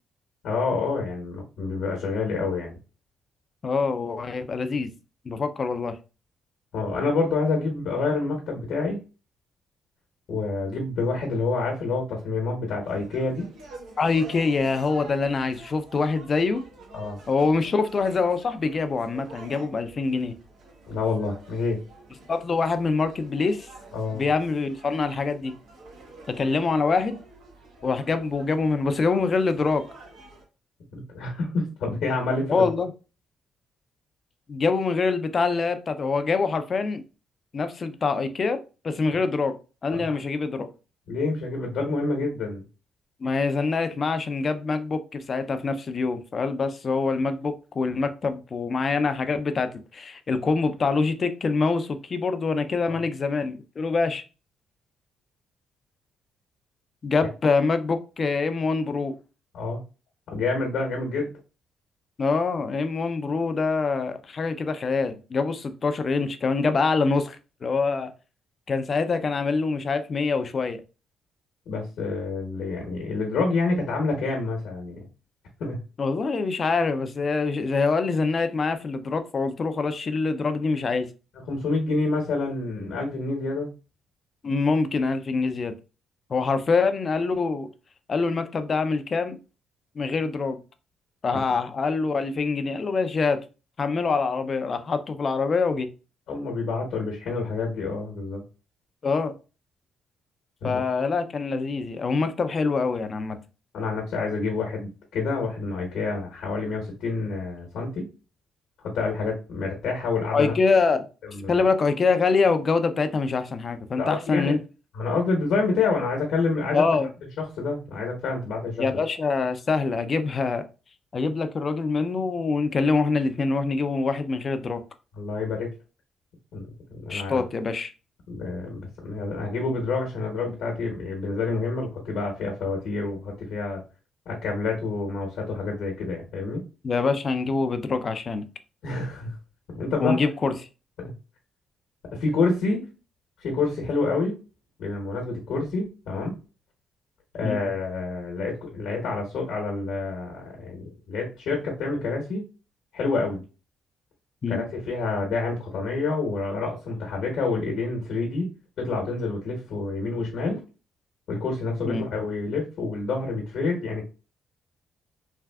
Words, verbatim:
اه اه يعني ما بيبقاش غالي قوي يعني. اه وهيبقى لذيذ، بفكر والله. اه انا برضو عايز اجيب اغير المكتب بتاعي، واجيب واحد اللي هو عارف اللي هو التصميمات بتاعت ايكيا دي. ايكيا هو ده اللي انا عايزه، شفت واحد زيه. اه هو مش شفت واحد زيه، هو صاحبي جابه، عامة جابه ب ألفين جنيه. لا والله ايه. اصطاد له واحد من ماركت بليس اه بيعمل بيصنع الحاجات دي. تكلموا على واحد وراح جابه جابه من، بس جابه من غير الادراج. طب ايه عمل ايه في اه الأول؟ والله، جابه من غير البتاع اللي هي بتاعت، هو جابه حرفيا نفس بتاع ايكيا بس من غير ادراج. قال لي انا اه مش هجيب ادراج. ليه مش هجيب الدرجة؟ مهمة جدا. ما هي زنقت معاه عشان جاب ماك بوك في ساعتها في نفس اليوم، فقال بس هو الماك بوك والمكتب ومعايا انا حاجات بتاعت الكومبو بتاع لوجيتك، الماوس والكيبورد، وانا كده اه ملك زمان. قلت له باشا. جاب ماك بوك ام واحد برو. اه جامد، ده جامد جدا. اه ام واحد برو ده حاجه كده خيال. جابوا ستاشر انش كمان، جاب اعلى نسخه اللي هو كان ساعتها كان عامل له مش عارف مية وشويه. بس آه، اللي يعني الادراج يعني كانت عاملة كام مثلا يعني؟ والله مش عارف، بس هي زي هو قال لي زنقت معايا في الادراك، فقلت له خلاص شيل الادراك دي مش عايز. خمسمية جنيه مثلا، ألف جنيه زيادة. ممكن ألف جنيه زياده. هو حرفيا قال له قال له المكتب ده عامل كام من غير ادراك. راح قال له ألفين جنيه، قال له ماشي هاته. حمله على العربيه، راح حطه في العربيه وجه. هم بيبعتوا اللي بيشحنوا الحاجات دي، اه بالظبط. اه اه فلا كان لذيذ، او مكتب حلو قوي يعني عامه. انا عن نفسي عايز اجيب واحد كده، واحد من ايكيا حوالي مية وستين سنتي، احط عليه الحاجات مرتاحه والقعده نفسها. ايكيا، بس خلي بالك ايكيا غاليه والجوده بتاعتها مش احسن حاجه، فانت لا احسن ان انت. يعني انا قصدي الديزاين بتاعه، انا عايز اكلم، عايزك اه تبعت للشخص ده، أنا عايزك فعلا تبعت يا للشخص ده. باشا سهل اجيبها، اجيب لك الراجل منه ونكلمه احنا الاثنين نروح نجيبه واحد من غير ادراك. الله يبارك لك. انا اشطاط يا باشا. ب- بس انا هجيبه بدراج عشان الادراج بتاعتي بالنسبه لي مهمه، بحط بقى فيها فواتير وبحط فيها كابلات وماوسات وحاجات زي كده يعني، فاهمني؟ يا باشا هنجيبه بادراك عشانك. انت ونجيب براحتك. كرسي. في كرسي، في كرسي حلو قوي. بمناسبة الكرسي تمام، مم. آه لقيت لقيت على السوق على ال يعني لقيت شركة بتعمل كراسي حلوة قوي. مم. كراسي فيها داعم قطنية ورأس متحركة والإيدين ثري دي، تطلع وتنزل وتلف يمين وشمال، والكرسي نفسه مم. بيطلع ويلف والظهر بيتفرد يعني.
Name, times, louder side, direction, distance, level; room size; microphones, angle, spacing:
voice 1, 0.4-2.7 6.7-9.0 10.3-13.5 16.9-17.2 20.9-21.8 23.9-24.2 30.9-32.7 39.9-40.0 41.1-42.6 52.9-53.0 59.5-59.8 60.3-61.3 71.7-75.0 75.6-75.8 81.5-83.7 96.3-98.4 100.6-100.8 103.7-108.0 108.8-110.5 111.2-111.6 113.9-114.6 114.9-116.8 117.6-118.9 125.2-125.7 126.5-127.4 128.3-133.8 134.3-136.6 138.8-139.3 139.7-140.2 141.0-141.1 142.2-142.9 143.4-144.4 144.8-146.3 147.3-152.4 152.9-153.4 154.5-160.6 161.3-164.0, left 3 dB, 75° left, 1.0 m, -28 dB
voice 2, 3.6-4.9 5.3-6.0 14.0-16.6 17.3-20.3 22.3-23.7 24.1-25.5 26.3-27.2 27.8-29.8 32.5-32.9 34.5-37.0 37.5-38.6 38.8-39.6 39.8-40.7 43.2-54.2 57.0-59.2 62.2-68.1 68.7-70.8 76.0-81.1 84.4-85.7 86.3-87.7 88.1-89.4 90.0-90.6 91.2-93.4 93.8-95.9 99.0-99.3 100.6-103.4 110.3-111.1 111.5-114.6 116.7-117.1 118.8-120.6 121.1-124.8 127.1-127.9 136.8-138.5 140.0-140.5 147.4-147.6 154.4-154.6 161.9-162.1, left 4 dB, 40° left, 0.4 m, -25 dB
sound 1, 12.8-30.4, right 2 dB, 75° right, 1.0 m, -48 dB
3.4 x 2.5 x 2.3 m
cardioid pair, 90°, 0 cm